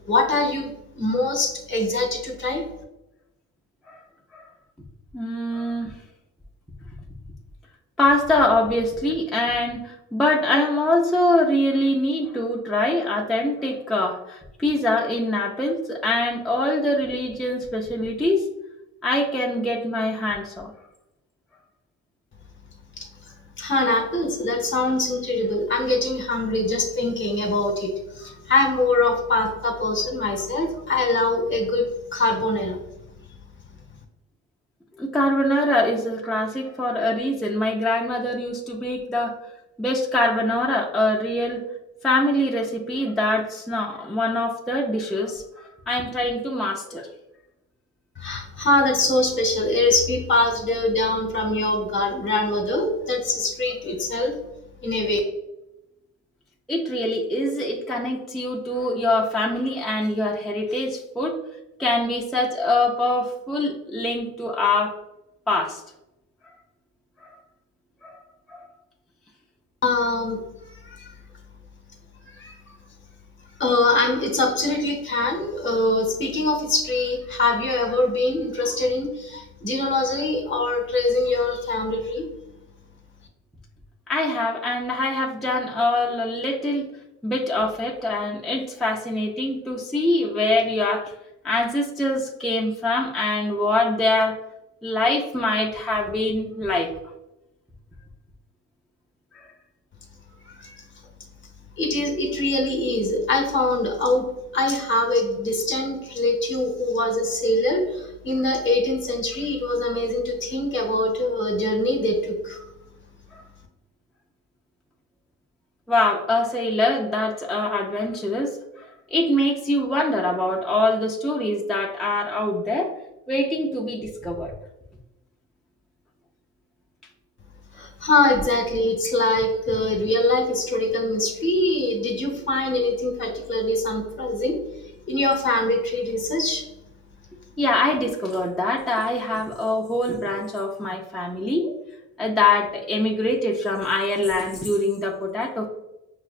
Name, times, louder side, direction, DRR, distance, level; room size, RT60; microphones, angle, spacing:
voice 1, 0.1-2.6 23.0-23.1 23.6-32.8 48.2-54.3 54.8-55.2 69.8-70.4 70.7-71.1 72.3-72.5 73.6-82.3 100.5-100.8 101.8-112.6 127.7-134.6 135.1-136.6, left 2 dB, 40° left, 2 dB, 0.9 m, -23 dB
voice 2, 5.1-5.9 8.0-18.5 19.0-20.7 35.0-39.4 39.8-41.6 42.0-47.1 56.7-61.4 61.8-65.0 65.5-65.8 67.2-67.3 68.0-68.2 68.5-68.7 84.1-86.9 87.2-91.1 91.4-94.4 94.8-96.9 99.3-99.5 113.3-113.4 115.9-122.9 123.3-124.5 137.6-141.7 142.2-145.7, left 1 dB, ahead, -3 dB, 0.4 m, -24 dB
5.7 x 2.0 x 2.4 m, 0.92 s
cardioid pair, 90°, 30 cm